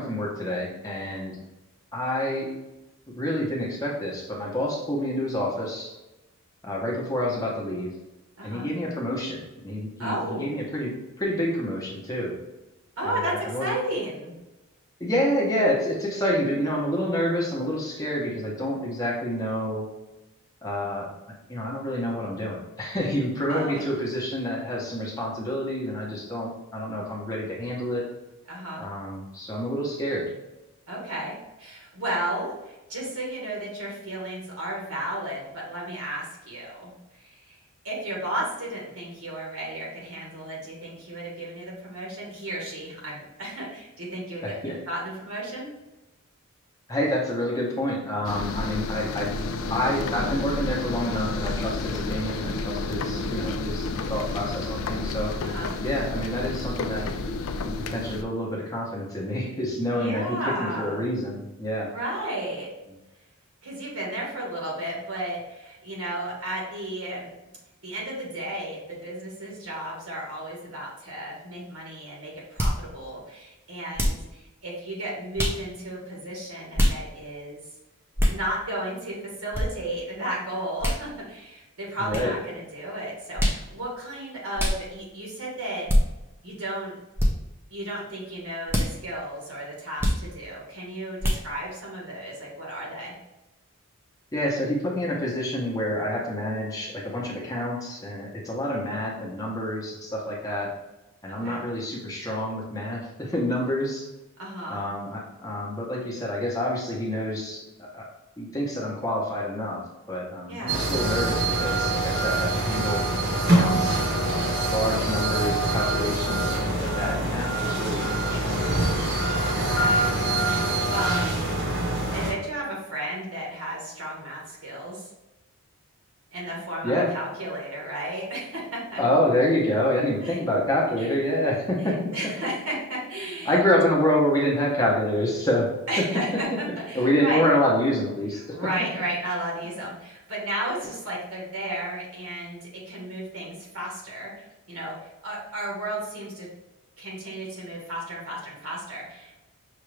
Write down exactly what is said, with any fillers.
from work today, and I really didn't expect this, but my boss pulled me into his office uh, right before I was about to leave, and he Uh-huh. gave me a promotion. And he, he, he gave Oh. me a pretty pretty big promotion too. Oh, Uh, that's I wasn't. exciting. Yeah, yeah, it's it's exciting, but you know, I'm a little nervous. I'm a little scared because I don't exactly know. Uh, you know, I don't really know what I'm doing. He promoted me to a Oh. position that has some responsibilities, and I just don't. I don't know if I'm ready to handle it. Uh-huh. Um, so I'm a little scared. Okay. Well, just so you know that your feelings are valid, but let me ask you, if your boss didn't think you were ready or could handle it, do you think he would have given you the promotion? He or she, I'm do you think you would get you'd have gotten the promotion? Hey, that's a really good point. Um, I mean, I, I, I, I've been working there for long enough, and I trust his opinion. I trust his, you know, his thought process on things. So, Uh-huh. yeah, I mean, that is something that can potentially build a little bit of confidence in me, is knowing that he picked me for a Yeah. reason. Yeah. Right. Because 'Cause you've been there for a little bit, but, you know, at the the end of the day, the businesses' jobs are always about to make money and make it profitable. And if you get moved into a position that is not going to facilitate that goal, they're probably not Right. gonna do it. So what kind of you, you said that you don't you don't think you know the skills or the tasks to do. Can you describe some of those? Like what are they? Yeah, so he put me in a position where I have to manage like a bunch of accounts, and it's a lot of math and numbers and stuff like that. And I'm not Okay. really super strong with math and numbers. Uh-huh. Um, I- um, but like you said, I guess obviously he knows, uh, uh, he thinks that I'm qualified enough, but um, I'm Yeah. still nervous because, like I said, I have to handle accounts, large numbers, calculations, things like that. And math is really pretty much my wheelhouse. Okay. Well, I bet you have a friend that has strong math skills in the form of a Yeah. calculator, right? Oh, there you go. I didn't even think about a calculator. Yeah. I grew up in a world where we didn't have calculators, so or we didn't we Right. weren't allowed to use them at least. Right, right, not allowed to use them. But now it's just like they're there and it can move things faster. You know, our, our world seems to continue to move faster and faster and faster.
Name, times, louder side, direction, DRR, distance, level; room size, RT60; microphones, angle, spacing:
voice 1, 0.0-1.3 1.9-2.5 3.1-5.9 6.6-7.9 8.4-12.4 13.0-13.7 15.0-19.9 20.6-21.1 21.5-28.1 28.8-30.3 44.4-44.8 46.9-49.3 49.7-55.3 55.8-57.1 57.6-61.9 82.0-82.3 94.3-100.7 101.2-104.1 104.7-108.1 108.4-109.8 110.1-113.0 113.5-114.2 114.7-118.8 126.8-127.1 129.0-132.1 133.5-135.7 136.9-138.4, left 1 dB, 15° left, -3 dB, 0.7 m, -27 dB
voice 2, 8.4-8.7 10.0-10.4 13.0-14.3 23.5-23.8 28.5-28.8 30.9-37.6 37.8-45.7 55.4-55.7 59.9-61.0 61.9-62.7 63.6-67.3 67.8-77.6 78.3-85.9 86.4-86.9 87.7-93.1 101.3-101.6 104.4-104.8 110.5-110.9 117.6-118.0 119.5-120.1 120.9-121.5 122.1-125.1 126.3-129.0 130.2-130.4 131.0-131.1 131.8-133.6 135.9-137.4 138.3-146.5 147.0-149.4, right 1 dB, 80° right, -3 dB, 1.3 m, -33 dB
sound 1, 48.2-58.2, left 3 dB, 70° left, 0.4 m, -30 dB
sound 2, 72.6-72.8 73.9-74.2 75.4-75.6 76.7-77.0 78.2-78.4 79.5-79.7 80.8-81.0 82.1-82.3 83.4-83.6 84.6-84.8 85.9-86.0 87.2-87.3 88.7-88.9 90.0-90.2 91.2-91.4, equal, 10° right, 0.4 m, -23 dB
sound 3, 110.7-122.3, right 1 dB, 50° right, 0.9 m, -25 dB
5.8 x 2.4 x 3.2 m, 1.0 s
head